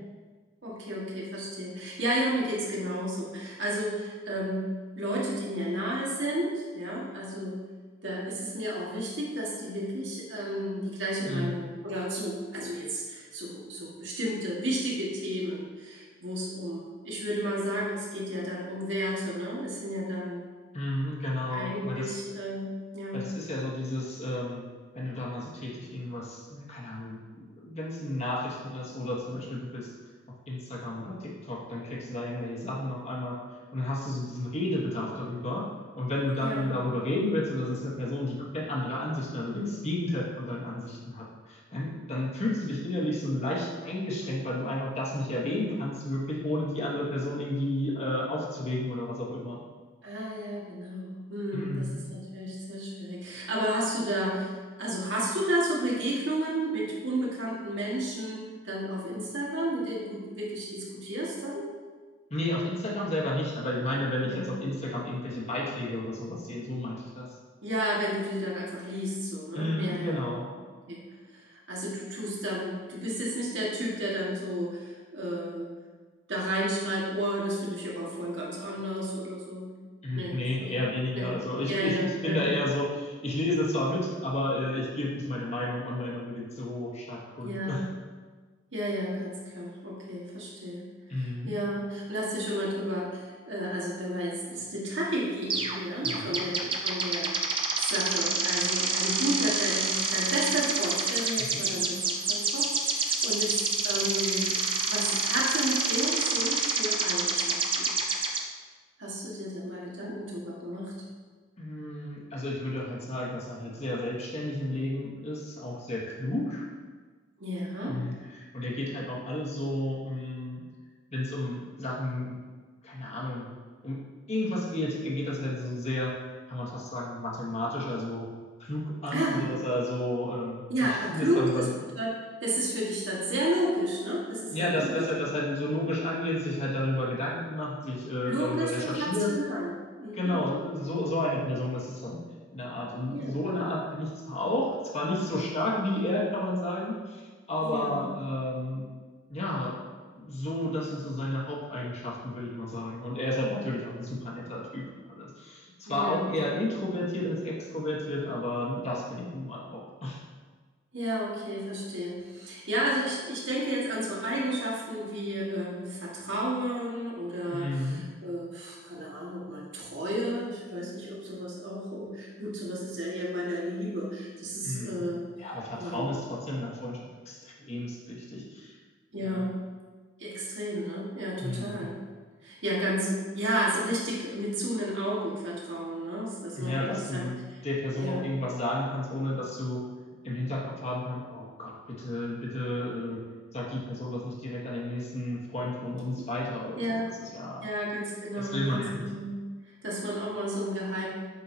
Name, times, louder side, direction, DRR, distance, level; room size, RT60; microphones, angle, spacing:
voice 1, 0.6-4.7 5.0-7.6 8.0-20.4 21.5-23.3 36.4-36.7 50.0-61.7 64.2-64.4 67.6-70.6 70.9-71.0 71.3-75.7 76.3-79.7 80.2-80.7 81.1-81.3 81.7-82.6 87.4-87.8 88.7-90.9 91.1-103.6 103.8-104.6 104.9-107.9 109.0-110.9 117.4-118.0 129.1-129.5 130.7-131.7 132.0-132.1 132.4-135.1 138.2-139.7 140.0-140.5 143.1-143.4 147.6-148.1 155.9-156.6 160.9-175.3 175.8-176.1 179.1-179.6 180.2-181.9 182.4-187.2 187.9-188.2 196.2-196.3 196.8-197.1 197.6-199.3 199.8-201.1, equal, 75° right, -4 dB, 1.8 m, -32 dB
voice 2, 11.3-11.6 20.7-22.2 23.1-24.7 24.9-29.9 30.5-33.3 33.7-35.6 35.9-49.6 51.5-52.0 62.3-67.3 69.5-70.4 80.0-87.8 91.1-91.5 96.0-96.4 101.4-101.6 111.6-116.7 117.9-120.6 121.1-122.3 122.8-123.5 123.8-124.0 124.3-126.1 126.5-128.3 128.6-131.7 134.5-139.3 140.1-142.2 142.5-147.2 147.5-148.8 149.3-149.8 150.2-154.8 155.1-160.2 167.5-168.0 174.6-175.0 175.4-177.0 177.2-178.8 179.2-179.4 181.4-181.9 186.6-189.8 190.2-193.2 193.5-197.7 198.4-199.1, left 1 dB, 35° left, -3 dB, 1.3 m, -32 dB
sound 1, 95.5-95.8 96.0-108.4, right 4 dB, 30° right, 0.6 m, -28 dB
8.3 x 5.7 x 2.8 m, 1.4 s
head